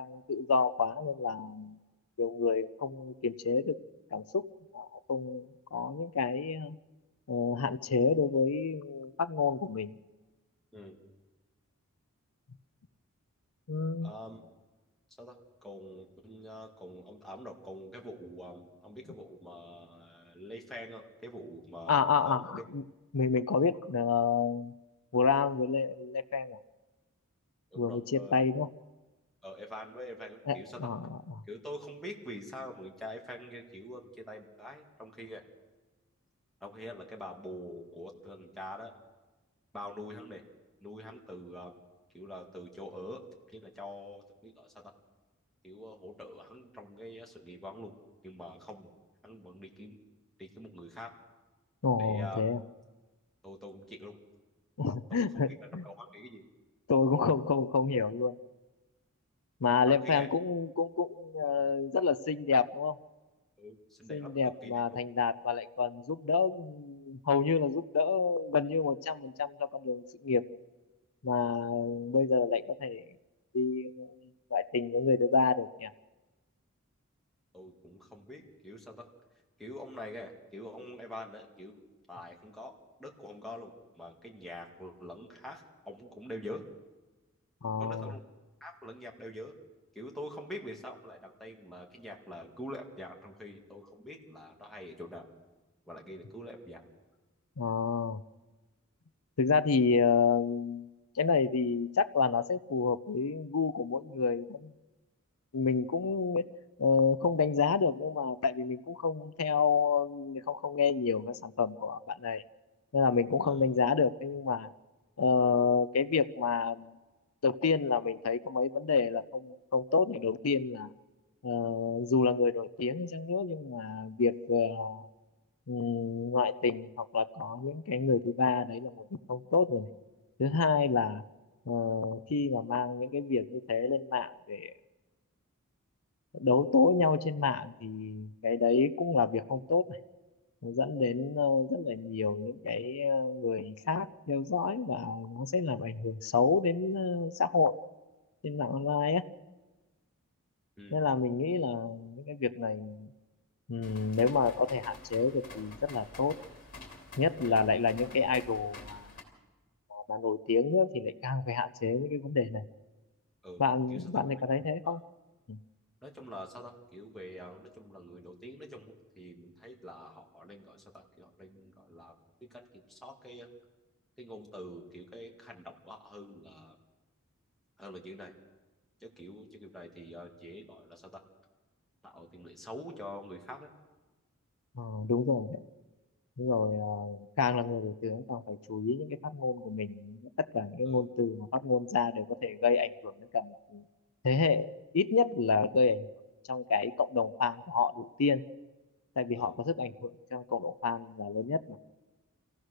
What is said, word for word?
tự do quá nên là nhiều người không kiềm chế được cảm xúc, không có những cái uh, hạn chế đối với phát ngôn của mình. Ừ. Ừ. Um, sao ta còn còn ông ẩm rồi còn cái vụ ông biết cái vụ mà Lê Phan không, cái vụ mà à à à cái... mình mình có biết uh, Gram với Lê Lê Phan rồi vừa mới chia tay đúng không? Ờ Evan với Evan kiểu sao ta à, à. kiểu tôi không biết vì sao người trai Evan kiểu chia tay một cái, trong khi trong khi là cái bà bồ của thằng cha đó bao nuôi hắn này, nuôi hắn từ uh, kiểu là từ chỗ ở, chứ là cho biết gọi sao ta kiểu uh, hỗ trợ hắn trong cái sự nghiệp của hắn luôn, nhưng mà không, hắn vẫn đi kiếm đi kiếm một người khác. Ồ, để uh, thế tôi tôi cũng chịu luôn. Tôi không biết là cậu hắn nghĩ cái gì, tôi cũng không không không hiểu luôn. Mà Lê Phan cũng cũng cũng uh, rất là xinh đẹp đúng không? Ừ, xinh, xinh đẹp và thành đạt, và lại còn giúp đỡ, hầu như là giúp đỡ gần như một trăm phần trăm cho con đường sự nghiệp, mà bây giờ lại có thể đi ngoại tình với người thứ ba được nhỉ? Tôi cũng không biết kiểu sao ta, kiểu ông này kìa, kiểu ông Evan đấy, kiểu tài không có, đất cũng không có luôn, mà cái nhạc lẫn hát ông cũng đều dở. Tôi nói thật luôn, hát lẫn nhạc đều dở. Kiểu tôi không biết vì sao lại đặt tên mà cái nhạc là cứu lấy âm nhạc, trong khi tôi không biết là nó hay ở chỗ nào và lại ghi là cứu lấy âm nhạc. À, thực ra thì uh, cái này thì chắc là nó sẽ phù hợp với gu của mỗi người. Mình cũng uh, không đánh giá được, nhưng mà tại vì mình cũng không theo, không không nghe nhiều các sản phẩm của bạn này nên là mình cũng không đánh giá được. Nhưng mà uh, cái việc mà đầu tiên là mình thấy có mấy vấn đề là không không tốt. Thì đầu tiên là uh, dù là người nổi tiếng chăng nữa, nhưng mà việc uh, um, ngoại tình hoặc là có những cái người thứ ba đấy là một việc không tốt rồi. Thứ hai là uh, khi mà mang những cái việc như thế lên mạng để đấu tố nhau trên mạng thì cái đấy cũng là việc không tốt này, nó dẫn đến uh, rất là nhiều những cái uh, người khác theo dõi, và nó sẽ làm ảnh hưởng xấu đến uh, xã hội trên mạng online á. Ừ. Nên là mình nghĩ là những cái việc này um, nếu mà có thể hạn chế được thì rất là tốt, nhất là lại là những cái idol mà, mà nổi tiếng nữa thì lại càng phải hạn chế những cái vấn đề này. Ừ, bạn bạn này có thấy thế không? Ừ. Nói chung là sao ta, kiểu về nói chung là người nổi tiếng nói chung thì mình thấy là họ nên gọi sao ta, kiểu họ nên gọi là biết cách kiểm soát cái cái ngôn từ, kiểu cái hành động của họ hơn là hơn là chuyện này, chứ kiểu chứ kiểu này thì uh, dễ gọi là sao ta, tạo tiền lệ xấu cho người khác ấy. À, đúng rồi đúng rồi uh, càng là người nổi tiếng càng phải chú ý những cái phát ngôn của mình, tất cả những cái ngôn từ mà phát ngôn ra đều có thể gây ảnh hưởng đến cả một thế hệ, ít nhất là gây ảnh hưởng trong cái cộng đồng fan của họ đầu tiên, tại vì họ có sức ảnh hưởng trong cộng đồng fan là lớn nhất mà.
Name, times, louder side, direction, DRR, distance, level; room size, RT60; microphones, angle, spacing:
voice 1, 0.0-1.8 2.2-3.8 4.1-4.5 4.7-6.8 7.3-9.9 13.7-14.1 21.9-22.8 23.1-24.7 25.1-26.6 27.8-28.7 30.5-31.2 51.8-52.6 54.8-55.9 56.9-58.3 59.6-63.0 64.1-70.4 71.2-73.0 73.5-74.2 74.5-75.9 87.6-88.1 97.6-98.2 99.4-100.9 101.2-104.7 105.5-106.4 106.8-112.4 112.9-114.7 115.2-117.0 117.4-120.9 121.4-125.1 125.7-129.9 130.4-131.2 131.7-134.7 136.3-139.9 140.6-147.8 148.4-149.3 150.9-153.1 153.7-156.3 157.2-159.1 159.9-162.6 163.6-165.0 165.5-165.6 184.7-185.7 186.4-193.9 194.2-196.1 196.5-198.4 199.2-201.8, left 5 dB, 80° left, 15 dB, 0.6 m, -29 dB
voice 2, 10.7-11.0 14.0-14.5 15.2-15.3 15.6-22.5 27.7-28.4 29.4-30.8 31.5-35.4 36.6-38.9 39.7-40.4 40.8-41.8 42.1-43.2 43.5-44.9 45.6-48.0 48.2-48.9 49.2-50.0 50.4-51.1 52.0-52.5 53.4-54.2 55.1-55.5 55.8-56.4 59.9-60.3 61.5-61.6 63.6-64.8 77.5-79.0 79.6-81.8 82.1-86.6 87.8-88.2 88.6-89.5 89.9-95.3 95.9-96.8 113.4-113.7 150.8-151.0 157.5-157.6 163.4-163.6 163.9-164.2 164.8-165.0 166.0-172.1 172.5-173.5 174.2-176.8 177.8-178.3 179.0-181.2 182.0-183.7 190.9-191.0 199.4-199.5, left 1 dB, ahead, -1 dB, 2.1 m, -46 dB
sound 1, 153.8-159.2, left 3 dB, 40° left, 2.9 m, -49 dB
27.0 x 16.0 x 6.6 m, 1.2 s
head